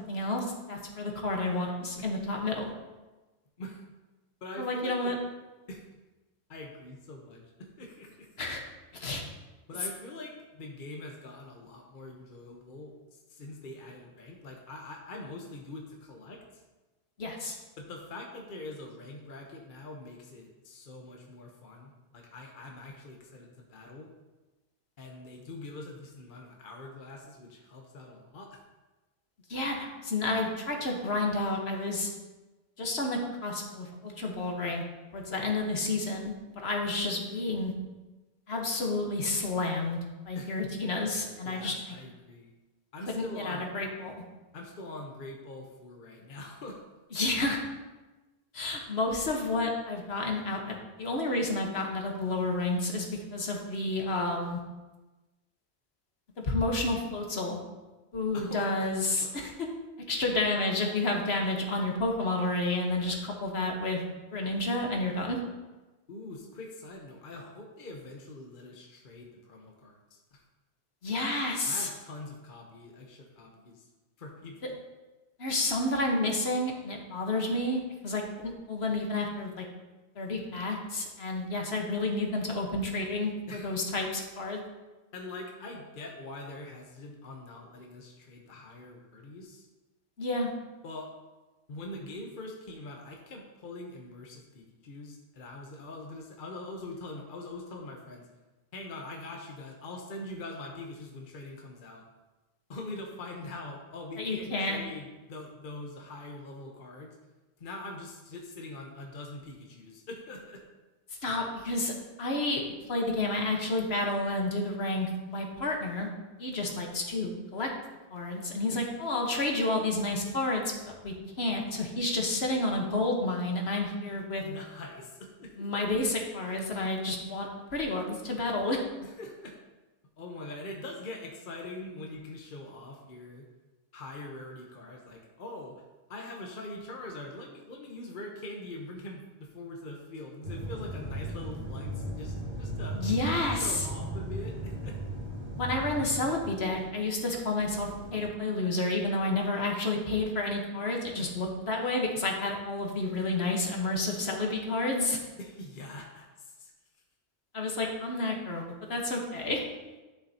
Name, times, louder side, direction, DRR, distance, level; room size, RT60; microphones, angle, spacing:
voice 1, 0.0-2.7 4.6-5.2 8.4-8.6 8.9-9.2 17.2-17.6 29.5-32.1 32.8-34.8 35.1-37.7 38.5-40.0 40.3-41.7 43.1-44.2 47.1-47.6 48.5-54.6 56.4-57.6 58.1-59.7 60.1-64.0 64.3-65.4 71.0-71.9 75.4-79.7 80.1-84.6 90.2-90.5 104.2-104.8 111.2-111.9 112.2-116.1 116.4-117.7 118.1-120.6 121.0-124.4 125.6-128.8 142.9-143.9 145.6-155.2 157.5-159.6, left 2 dB, 70° left, 1 dB, 1.4 m, -30 dB
voice 2, 4.4-5.1 5.7-5.8 6.5-8.3 9.7-16.6 17.8-24.1 25.0-28.6 40.3-40.6 41.4-42.5 42.9-43.7 44.5-46.8 58.3-59.0 66.1-70.4 71.7-73.9 74.2-74.6 83.5-83.7 85.1-89.7 90.8-91.1 91.7-98.2 98.7-102.0 102.7-107.1 107.6-110.6 118.7-118.9 124.4-125.7 129.0-129.6 130.2-133.5 133.9-135.8 136.1-143.0 143.5-145.0 151.2-151.3 155.4-156.7, left 2 dB, 50° left, 1 dB, 1.1 m, -43 dB
sound 1, 140.4-146.8 147.6-148.2, right 1 dB, 55° right, 1.6 m, -37 dB
11.0 x 6.8 x 2.8 m, 1.1 s
omnidirectional pair, 1.1 m